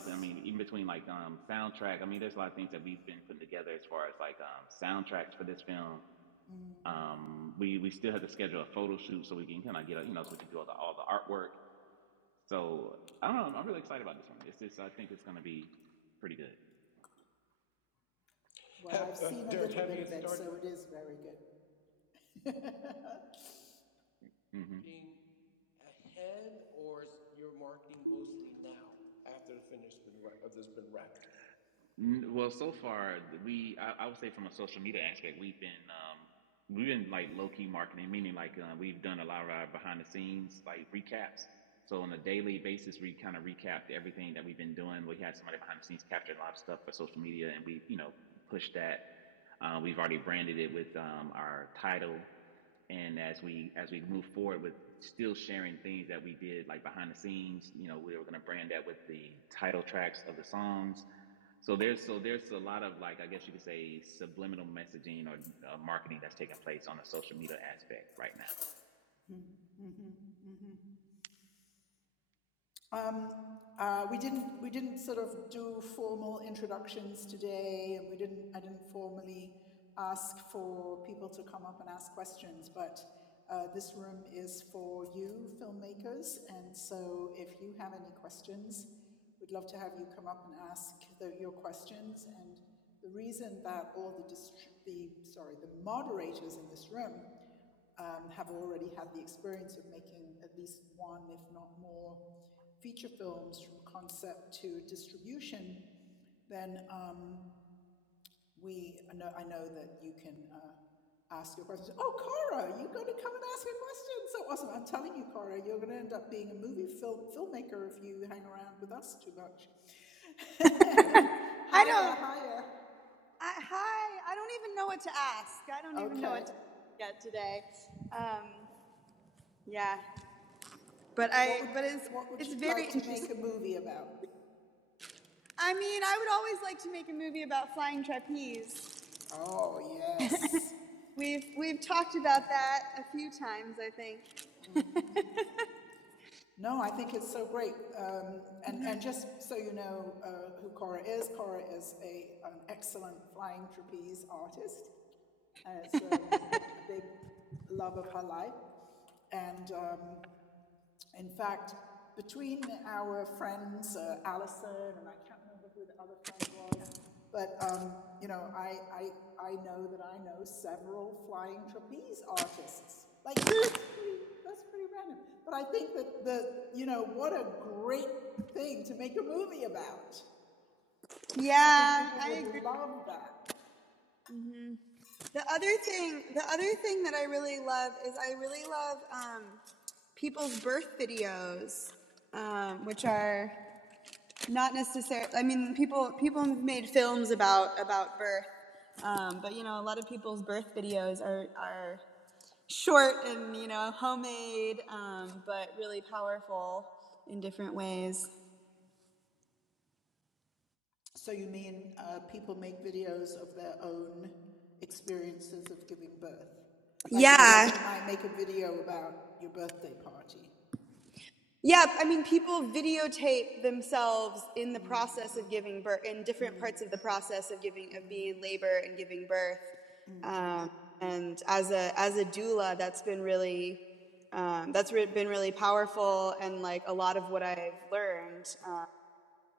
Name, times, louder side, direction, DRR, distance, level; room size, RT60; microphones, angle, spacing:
voice 1, 0.0-6.0 6.8-11.5 12.5-15.7 16.2-16.6 24.2-24.8 31.4-31.6 32.0-36.3 36.7-41.5 41.9-48.1 48.5-52.3 52.9-68.5, right 14 dB, 55° right, 18 dB, 0.6 m, -40 dB
voice 2, 6.5-6.9 10.2-10.4 18.8-21.4 22.4-23.8 67.5-67.6 68.5-68.7 69.3-69.5 69.8-70.8 72.9-73.3 73.8-79.5 80.0-83.0 83.5-88.8 89.4-90.9 91.2-92.6 93.0-97.2 98.0-102.2 102.8-105.8 106.5-107.4 108.6-110.8 111.3-119.5 119.8-121.3 121.7-122.7 125.9-126.5 131.4-131.7 132.1-134.1 139.3-140.7 144.6-145.2 146.6-154.8 155.6-156.4 156.9-157.1 157.7-158.5 159.3-160.2 161.1-161.6 162.2-166.8 167.3-169.1 169.4-173.7 174.0-175.2 175.5-176.5 176.7-178.1 178.5-180.2 181.8-183.3 184.3-184.4 185.0-185.2 211.1-214.4 214.8-216.6 217.1-220.5 224.7-225.2 226.4-226.9 227.9-228.3 230.1-230.6, left 6 dB, 30° left, 6 dB, 2.0 m, -42 dB
voice 3, 18.5-20.4 24.8-25.1 25.8-29.0 29.2-31.2, left 9 dB, 60° left, 10 dB, 1.4 m, -44 dB
Sub - Sub Low, 28.0-31.4, right 2 dB, 85° right, 1.3 m, -46 dB
voice 4, 121.7-122.1 123.4-126.4 127.0-127.6 128.0-128.5 129.7-130.0 130.6-130.8 131.2-132.0 132.5-132.9 135.0-135.1 135.6-139.0 140.2-140.4 141.2-144.4 144.7-144.9 145.2-145.7 146.3-146.4 148.7-149.0 166.4-166.5 173.4-173.7 181.1-182.4 184.3-184.8 185.2-189.5 190.2-191.7 192.3-193.5 194.4-198.5 199.0-202.0 202.7-206.8 207.3-208.2 217.0-217.7 221.2-221.3 221.6-229.6 230.2-230.7 231.0-233.8 234.3-238.9, right 3 dB, 10° right, 13 dB, 0.6 m, -32 dB
26.0 x 12.5 x 9.6 m, 2.4 s
figure-of-eight pair, 90°, 0 cm